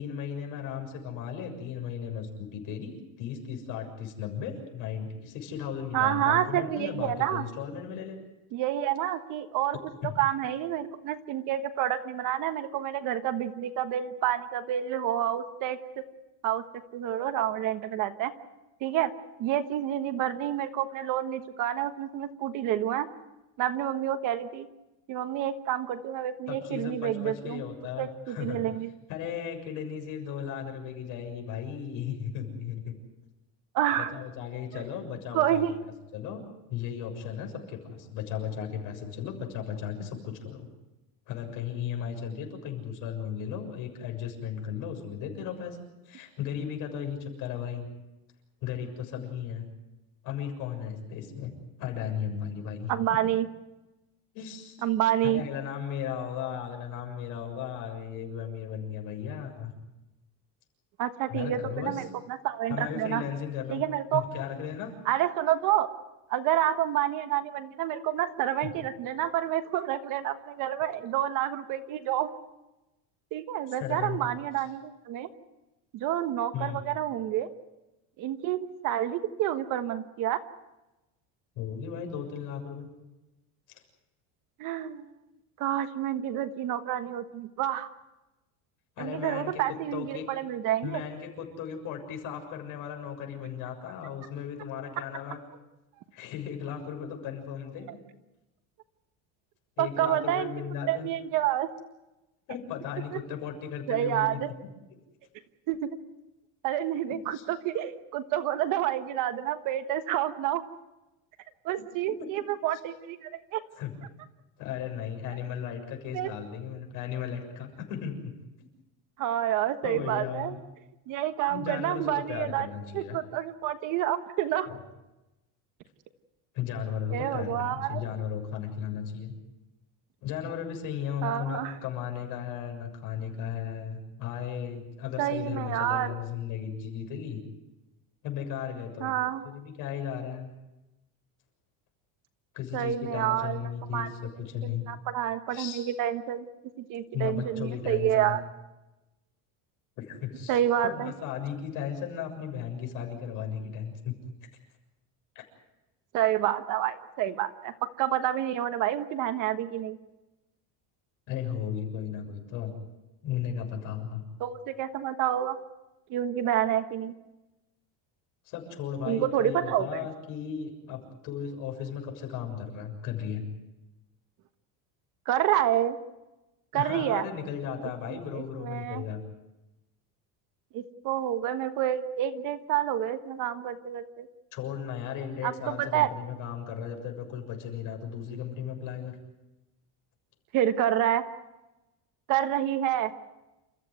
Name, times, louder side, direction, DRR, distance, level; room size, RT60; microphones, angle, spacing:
voice 1, 0.0-2.9 3.2-8.2 10.0-10.1 26.5-28.6 29.1-32.9 33.9-35.6 36.1-40.7 41.3-45.8 46.0-47.9 48.6-49.6 50.2-51.5 51.8-52.9 54.3-54.8 55.2-59.7 61.3-62.0 62.7-63.8 64.1-64.9 68.6-68.7 73.7-74.2 76.5-76.8 81.5-82.9 83.7-83.8 89.0-89.6 89.9-90.3 90.8-95.4 96.1-98.0 99.8-101.1 102.5-104.4 107.1-107.4 113.8-113.9 114.6-118.3 119.8-120.6 121.5-123.2 124.7-124.8 126.5-129.4 130.2-137.4 138.2-139.1 139.4-140.5 142.5-144.9 145.5-145.8 147.1-148.4 150.0-154.1 155.3-155.4 161.3-162.7 163.2-164.2 168.4-173.4 176.7-179.2 184.5-189.2, left 8 dB, 55° left, 3 dB, 6.9 m, -36 dB
voice 2, 5.9-7.4 8.5-9.8 10.2-16.0 16.4-16.6 16.9-18.3 18.8-19.1 19.4-23.1 23.6-24.7 25.1-27.6 28.0-28.9 33.7-34.1 34.7-34.8 35.3-35.7 52.9-53.5 54.8-55.4 61.0-63.2 63.7-64.2 65.0-65.9 66.3-72.3 73.3-75.3 75.9-77.5 78.2-80.4 84.6-85.1 85.6-87.9 89.0-91.0 99.8-100.5 100.9-101.7 103.1-103.2 103.9-104.5 105.7-106.0 106.6-110.6 111.6-113.6 116.1-116.3 119.2-120.5 121.1-122.7 122.9-124.7 127.1-128.1 131.2-131.7 135.2-136.2 139.0-139.5 142.7-143.6 143.9-144.1 144.6-146.5 146.9-148.4 150.5-151.1 156.1-160.0 164.4-165.6 166.1-167.1 169.0-170.0 175.3-176.0 176.7-177.2 178.1-179.0 180.7-184.3 185.4-186.1 190.5-191.2 192.3-193.1, right 12 dB, 50° right, 9 dB, 1.4 m, -28 dB
29.5 x 14.5 x 9.4 m, 1.0 s
cardioid pair, 175°, 40 cm